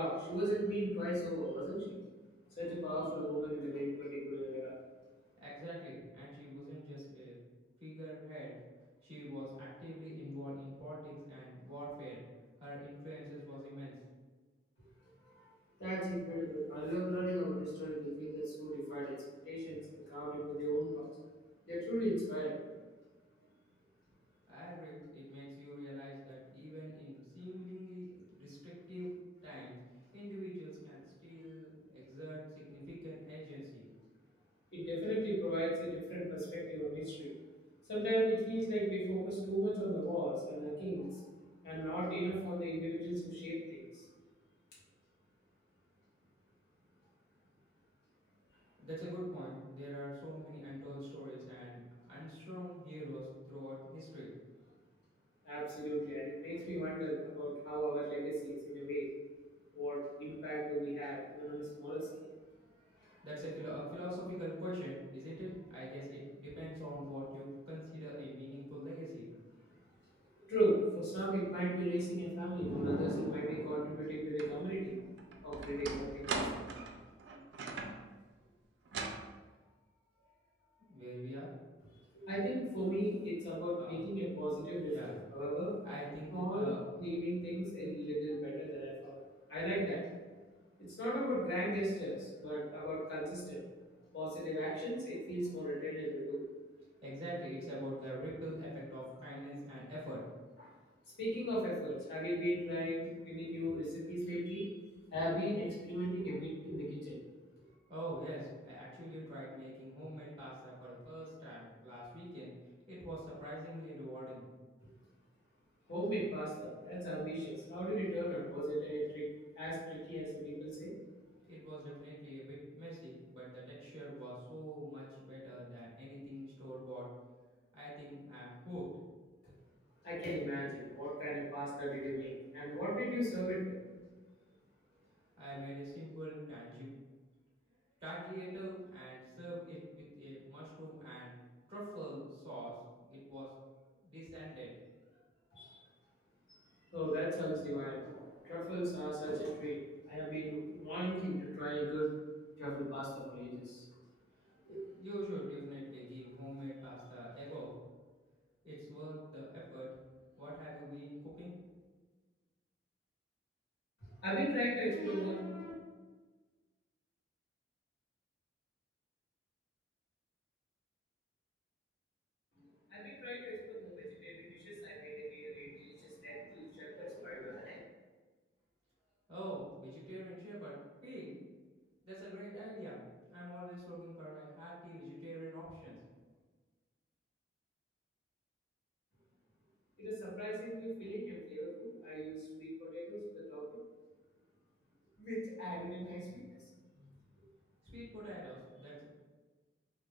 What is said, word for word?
She wasn't been twice over, wasn't she? Such a powerful woman in a very particular era. Exactly, and she wasn't just a figurehead, she was actively involved in politics and warfare. Her influence was immense. That's incredible. I love learning about historical figures who defied expectations and carved into their own paths. They're truly inspiring. I agree, it makes you realize that even in seemingly restrictive times, individuals can still exert significant agency. It definitely provides a different perspective on history. Sometimes it feels like we focus too much on the wars and the kings and not enough on the individuals who shape things. That's a good point. There are so many untold stories and unsung heroes throughout history. Absolutely, and it makes me wonder about how our legacies, in a way, what impact do we have, even on a smaller scale? That's a, philo- a philosophical question, isn't it? I guess it depends on what you consider a meaningful legacy. True, for some it might be raising a family, for others it might be contributing to the community or creating something lasting. Where we are? I think for me it's about Uh, making a positive yeah, difference. However, I think small, uh, leaving things a little better than I found. I like that. It's not about grand gestures, but about consistent, positive actions. It feels more attainable too. exactly. It's about the ripple effect of kindness and effort. Speaking of efforts, have you been trying any new recipes lately? I have been experimenting a bit in the kitchen. Oh, yes, I actually tried making homemade pasta for the first time last weekend. It was surprisingly rewarding. Homemade pasta. That's ambitious. How did it turn out? Was it any trick as tricky as the people say? It was definitely a bit messy, but the texture was so much better than anything store bought. I think I'm hooked. I can imagine. What kind of pasta did you make? And what did you serve it with? I made a simple tangi- tagliatelle and served it with a mushroom and truffle sauce. It was descended. Oh, that sounds divine. Truffles are such a treat. I have been wanting to try a good truffle pasta for ages. You should definitely give homemade pasta a go. It's worth the effort. What have you been cooking? I've been trying to explore more I've been trying to explore more vegetarian dishes. I made a really delicious lentil shepherd's pie the other night. Oh, vegetarian shepherd pig. That's a great idea. I'm always looking for a hearty vegetarian options. It was surprisingly filling and flavorful. I used sweet potatoes for the topping, which added a nice sweetness. Sweet potatoes. That's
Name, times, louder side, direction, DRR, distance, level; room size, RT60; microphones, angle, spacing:
voice 1, 0.0-2.0 2.6-4.7 15.2-15.5 15.8-21.1 21.7-22.5 34.7-37.3 37.9-41.2 41.6-44.1 55.4-59.1 59.7-62.3 63.0-63.1 70.4-74.9 75.4-76.5 82.1-84.9 85.3-85.8 86.3-89.2 89.5-90.0 90.8-93.6 94.1-96.4 100.6-100.7 101.2-104.7 105.1-107.2 115.9-119.2 119.5-120.9 130.0-133.8 145.5-145.7 146.5-146.6 146.9-149.8 150.0-152.1 152.6-153.8 154.6-154.8 164.2-165.7 172.9-177.8 190.0-193.6 195.2-196.4, equal, 70° left, -8 dB, 1.2 m, -38 dB
voice 2, 5.4-7.4 7.8-8.5 9.0-12.2 12.6-14.0 24.5-29.1 29.4-29.7 30.1-33.8 48.8-54.3 54.6-54.7 62.5-69.6 79.6-79.7 80.2-80.3 80.7-81.5 83.8-84.1 84.7-85.2 85.8-87.1 97.0-100.2 107.6-114.5 121.5-127.1 127.7-128.9 135.0-135.1 135.4-136.9 138.0-141.4 141.7-143.6 144.0-144.7 145.1-145.2 154.3-157.7 158.6-159.9 160.1-161.6 179.3-180.7 181.0-181.4 182.0-183.0 183.3-186.0 197.8-199.1, equal, 35° right, -8 dB, 1.4 m, -46 dB
sound 1, 74.4-74.5 75.0-78.0 78.8-79.3, right 3 dB, 85° right, 0.4 m, -40 dB
3.4 x 2.2 x 2.3 m, 1.3 s
head